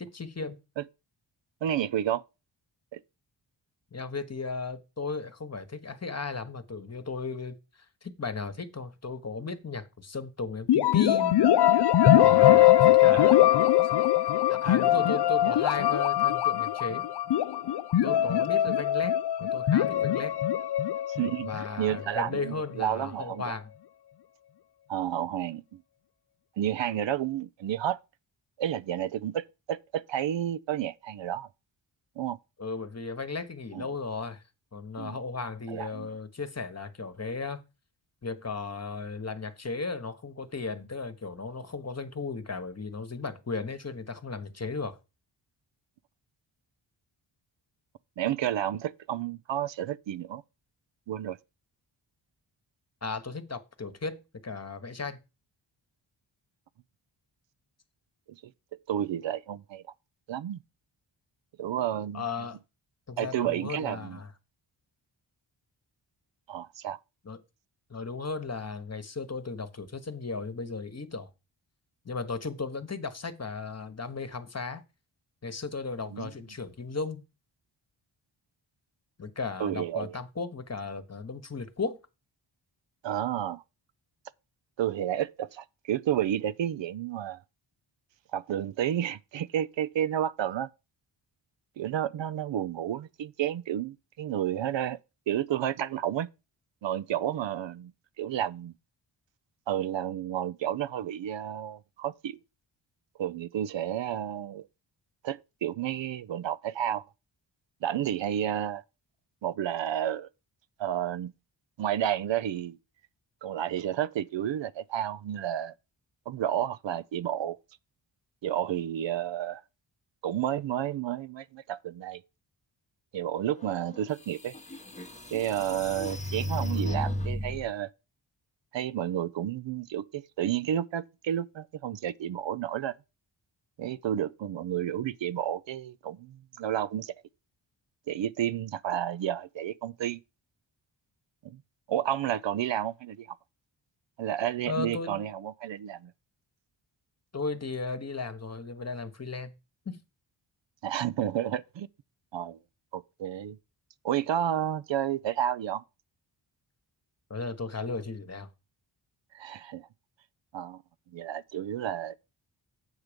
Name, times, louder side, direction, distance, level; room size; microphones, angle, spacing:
voice 1, 0.1-0.6 3.9-7.6 8.0-11.4 12.2-13.5 14.5-17.1 18.0-20.4 21.5-23.7 32.6-34.4 34.7-37.6 38.2-45.0 53.0-55.2 62.1-62.6 63.1-64.3 67.2-67.4 67.9-71.3 72.0-74.8 75.4-77.2 79.2-82.0 144.7-145.2 147.3-149.5 149.8-150.0 157.3-158.5, left 4 dB, 30° left, 1.2 m, -35 dB
voice 2, 1.6-2.2 2.9-3.0 12.1-12.7 21.1-21.5 21.8-23.5 24.9-25.8 26.6-28.0 28.6-31.5 32.2-32.4 33.7-33.9 35.0-35.2 35.7-36.1 48.2-50.4 51.1-51.4 58.9-59.8 60.3-60.6 61.6-62.2 63.2-64.2 66.5-67.0 76.1-76.3 79.6-80.2 83.0-83.6 84.8-87.4 88.3-90.7 91.8-95.0 95.3-96.3 96.8-97.9 98.2-98.7 99.7-102.4 103.2-104.7 105.2-107.1 107.8-108.8 109.4-110.3 110.8-111.3 111.8-112.8 113.4-115.7 116.3-117.6 118.4-119.6 120.2-122.2 123.1-124.5 125.3-127.9 128.7-132.9 133.8-137.1 138.1-140.2 141.4-141.6 141.9-143.4 144.2-146.1 150.8-151.9 152.3-152.6 152.9-153.6 154.0-155.8 159.3-159.9 160.5-160.8 161.1-162.1, right 11 dB, 65° right, 0.6 m, -31 dB
sound 1, 10.7-22.4, left 12 dB, 55° left, 0.6 m, -22 dB
sound 2, 123.9-124.0 124.5-127.7, left 1 dB, 15° left, 1.0 m, -33 dB
8.1 x 5.9 x 5.1 m
cardioid pair, 60°, 48 cm